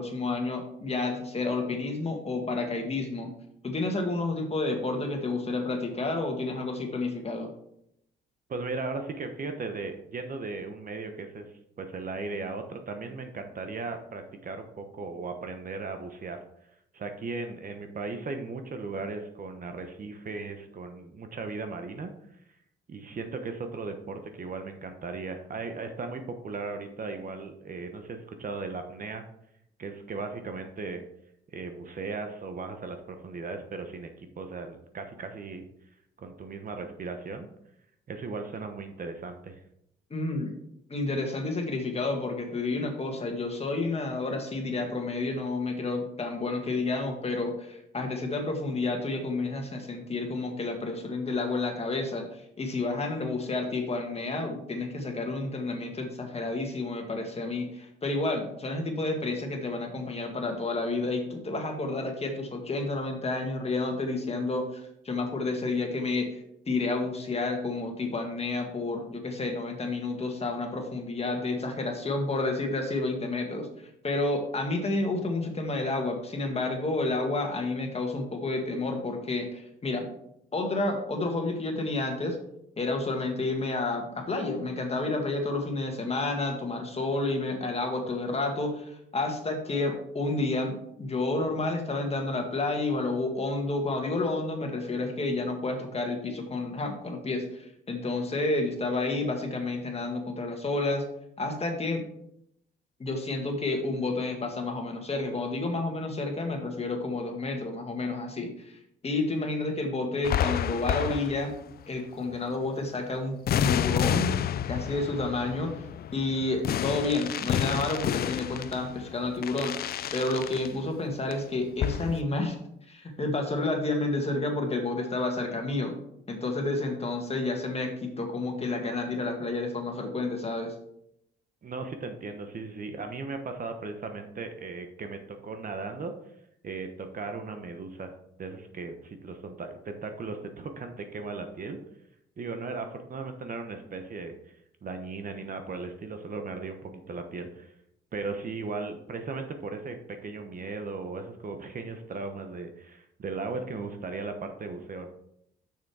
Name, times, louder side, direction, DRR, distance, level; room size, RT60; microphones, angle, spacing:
voice 1, 0.0-3.3 3.6-7.5 40.1-40.5 40.9-66.3 66.7-73.7 74.0-80.1 80.5-82.4 82.8-101.0 101.4-102.1 103.0-108.8 109.0-111.5 111.9-114.3 114.7-115.7 116.1-119.8 120.1-122.6 122.9-125.9 126.3-130.7, left 2 dB, 30° left, 3 dB, 1.9 m, -30 dB
voice 2, 8.5-11.4 11.8-16.4 16.9-22.1 22.9-29.2 29.8-31.0 31.5-34.1 34.3-35.7 36.2-37.5 38.1-39.6 131.6-136.1 136.6-138.1 138.4-141.8 142.4-144.3 144.8-147.7 148.1-155.1, right 4 dB, 45° right, 6 dB, 1.1 m, -37 dB
sound 1, 110.2-111.6 113.5-120.7 121.1-121.5 121.8-122.2, left 10 dB, 50° left, 0.4 m, -30 dB
6.7 x 6.3 x 4.8 m, 0.76 s
cardioid pair, 90°, 20 cm